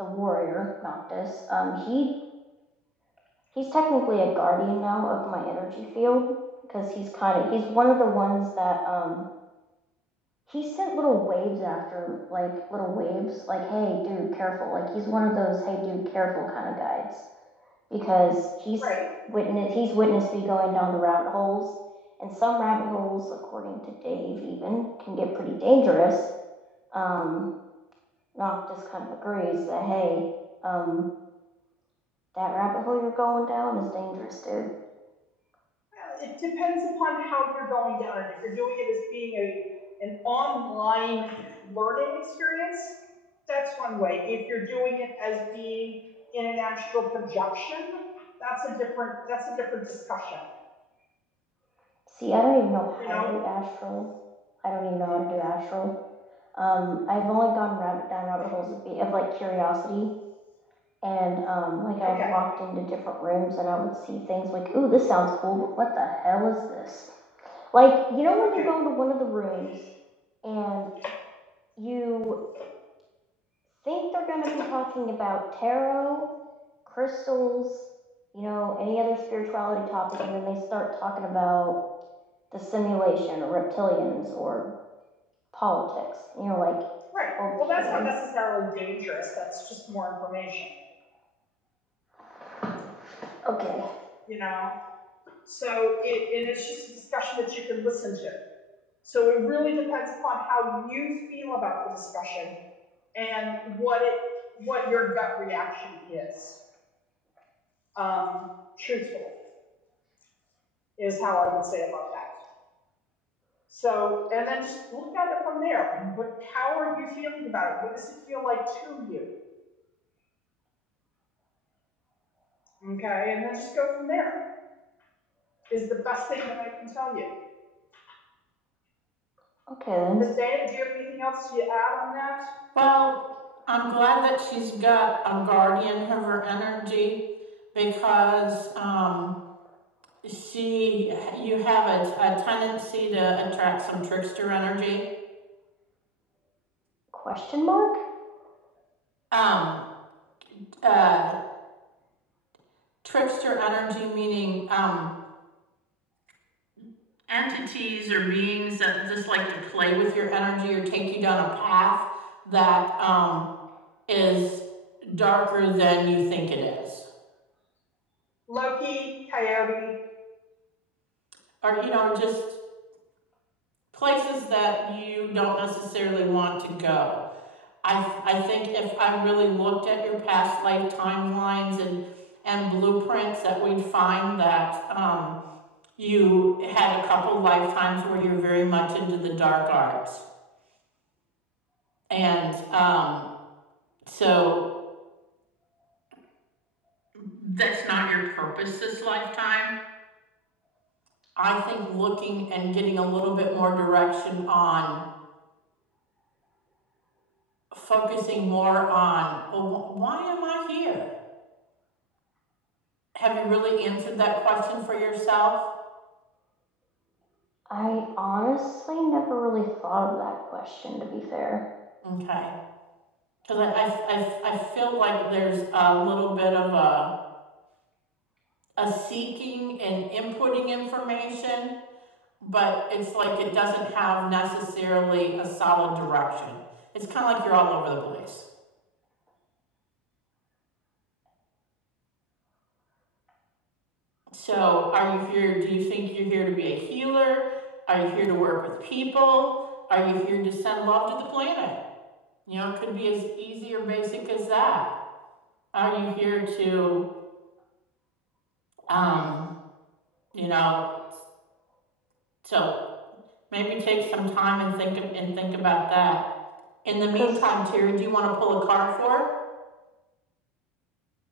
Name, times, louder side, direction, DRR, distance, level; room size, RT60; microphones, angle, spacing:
voice 1, 0.0-2.1 3.6-6.3 6.7-9.2 10.5-17.2 17.9-18.9 19.3-21.7 22.2-26.3 26.9-27.5 28.3-30.2 30.6-31.0 32.3-34.7 52.2-54.1 54.6-55.9 56.5-60.1 61.0-67.0 67.4-69.8 70.4-70.9 71.8-72.4 73.8-76.2 76.9-77.8 78.3-81.8 82.5-84.7 85.5-86.1 86.3-86.8 87.4-88.1 89.2-89.5 92.2-94.0 129.7-130.3 133.9-134.0 135.4-135.6 138.8-138.9 147.1-148.0 217.7-221.6 259.1-259.3 267.1-267.4 267.7-267.8 268.7-269.1, equal, 5° right, -1 dB, 3.3 m, -26 dB
voice 2, 35.9-39.6 40.0-42.9 43.5-46.0 46.3-48.0 48.4-50.4 53.0-53.3 55.3-55.4 58.4-58.5 62.0-62.3 68.4-68.7 71.0-71.1 72.5-72.6 74.4-74.7 80.1-80.3 87.1-90.7 94.3-94.7 95.5-98.4 99.0-102.5 103.1-104.2 104.6-106.5 107.9-108.4 108.8-109.3 111.0-112.3 113.7-119.3 122.8-124.4 125.6-127.3 130.1-132.5 168.5-169.9, left 4 dB, 30° left, 1 dB, 6.6 m, -29 dB
voice 3, 132.8-133.1 133.7-137.2 137.7-139.3 140.2-145.0 149.3-149.8 150.5-151.4 153.0-155.1 156.8-156.9 157.3-161.9 162.5-163.4 164.1-164.6 165.0-167.0 171.6-172.4 173.9-177.2 177.8-182.0 182.4-185.3 186.0-190.2 192.1-193.2 194.1-194.7 197.1-199.7 201.4-205.0 207.7-211.1 213.1-215.5 222.0-222.5 223.5-227.1 228.8-231.7 232.4-236.6 236.9-238.4 244.3-247.4 247.9-249.5 249.9-251.7 252.5-254.9 255.7-257.0 258.9-259.5 260.3-260.8 262.4-262.7 263.5-266.2 266.8-269.3, right 3 dB, 85° right, 0 dB, 3.6 m, -24 dB
18.5 x 11.5 x 6.3 m, 1.1 s
hypercardioid pair, 70°, 6 cm